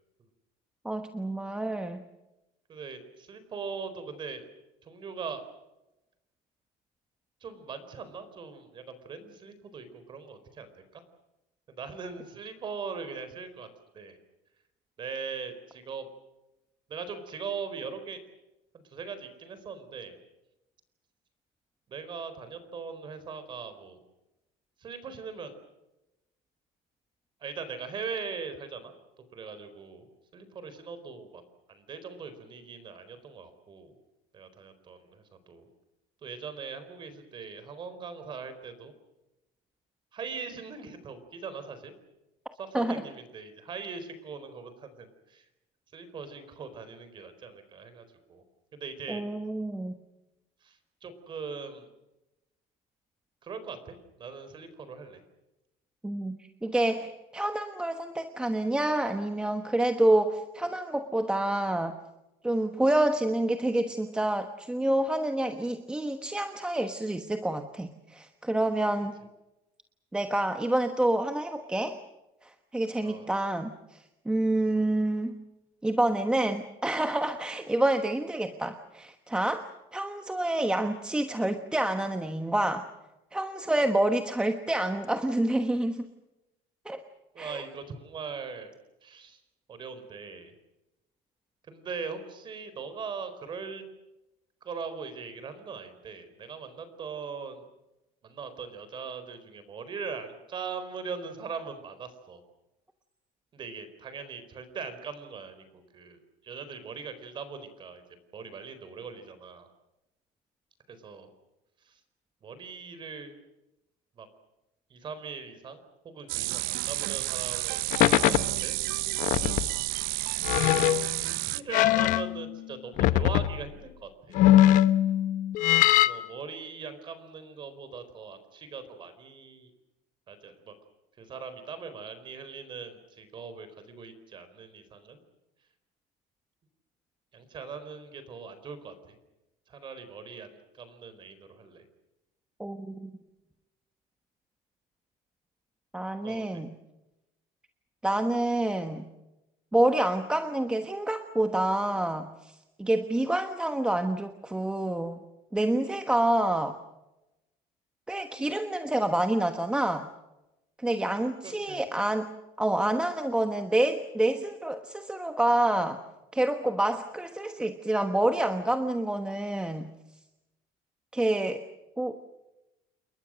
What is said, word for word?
아, 정말. 근데 슬리퍼도 근데 종류가 좀 많지 않나? 좀 약간 브랜드 슬리퍼도 있고 그런 거 어떻게 안 될까? 나는 슬리퍼를 그냥 신을 것 같은데 내 직업 내가 좀 직업이 여러 개 한 두세 가지 있긴 했었는데 내가 다녔던 회사가 뭐 슬리퍼 신으면 아, 일단 내가 해외에 살잖아? 또 그래가지고 슬리퍼를 신어도 막 안 될 정도의 분위기는 아니었던 것 같고 내가 다녔던 회사도 또 예전에 한국에 있을 때 학원 강사 할 때도 하이힐 신는 게 더 웃기잖아 사실 수학 선생님인데 이제 하이힐 신고 오는 것보다는 슬리퍼 신고 다니는 게 낫지 않을까 해가지고 근데 이제 오, 조금 그럴 것 같아 나는 슬리퍼로 할래 음, 이게 편한 걸 선택하느냐, 아니면 그래도 편한 것보다 좀 보여지는 게 되게 진짜 중요하느냐, 이, 이 취향 차이일 수도 있을 것 같아. 그러면 그치 내가 이번에 또 하나 해볼게. 되게 어 재밌다. 음, 이번에는, 이번에 되게 힘들겠다. 자, 평소에 양치 절대 안 하는 애인과 평소에 머리 절대 안 감는 애인. 와 이거 정말 어려운데 근데 혹시 너가 그럴 거라고 이제 얘기를 하는 건 아닌데, 내가 만났던, 만나왔던 여자들 중에 머리를 안 감으려는 사람은 많았어. 근데 이게 당연히 절대 안 감는 건 아니고, 그, 여자들이 머리가 길다 보니까 이제 머리 말리는데 오래 걸리잖아. 그래서 머리를 막 이, 삼 일 이상? 혹은 그 이상 안 감으려는 사람은 봤는데, 양치를 안 하면은 진짜 너무 대화하기가 힘들 것 같아. 그래서 머리 안 감는 거보다 더 악취가 더 많이 나지, 않- 막, 그 사람이 땀을 많이 흘리는 직업을 가지고 있지 않는 이상은 양치 안 하는 게 더 안 좋을 것 같아. 차라리 머리 안 감는 애인으로 할래. 오, 넌 어때? 나는, 나는 머리 안 감는 게 생각보다 이게 미관상도 안 좋고 냄새가 꽤 기름 냄새가 많이 나잖아. 근데 그렇지. 양치 안, 어, 안 하는 거는 내, 내 스스로, 스스로가 괴롭고 마스크를 쓸 수 있지만 머리 안 감는 거는 이렇게 뭐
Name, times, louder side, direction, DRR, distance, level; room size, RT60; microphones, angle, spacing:
voice 1, 0.8-2.0 42.7-43.0 49.1-50.0 56.0-56.4 56.6-62.0 62.4-69.1 70.1-72.0 72.4-74.0 74.2-75.3 75.8-82.9 83.3-86.1 86.8-87.0 87.4-87.6 142.6-143.1 145.9-146.7 148.0-149.1 149.7-155.2 155.5-156.7 158.1-160.1 160.8-166.0 166.3-169.9 171.1-171.6 172.0-172.2, right 1 dB, 5° right, 6 dB, 1.2 m, -28 dB
voice 2, 2.7-4.5 4.8-5.4 7.4-11.0 11.7-13.7 13.9-14.2 15.0-16.1 16.9-18.2 18.7-20.2 21.9-24.0 24.8-25.5 27.4-28.9 29.3-30.1 30.3-31.4 31.7-33.9 34.3-35.7 36.2-38.9 40.1-41.9 42.6-45.4 45.9-48.4 48.7-49.2 50.6-51.9 53.4-55.2 73.0-73.3 87.3-88.7 89.0-89.4 89.7-90.5 91.7-93.8 94.6-97.6 98.2-102.4 103.5-108.0 108.3-109.7 110.9-111.3 111.9-112.0 112.4-113.3 114.2-114.3 114.9-118.8 121.1-124.4 125.9-129.7 130.3-130.7 131.2-135.2 137.3-138.9 139.7-141.8 146.2-146.6 161.4-161.8, right 5 dB, 30° right, 11 dB, 4.4 m, -40 dB
sound 1, 116.3-121.6, right 20 dB, 75° right, 0.8 m, -31 dB
sound 2, 117.9-118.5 119.2-119.7 120.4-121.1 121.7-122.5 123.0-123.6 124.3-126.2, left 13 dB, 60° left, 0.9 m, -22 dB
29.5 x 22.0 x 6.4 m, 0.96 s
cardioid pair, 170°, 15 cm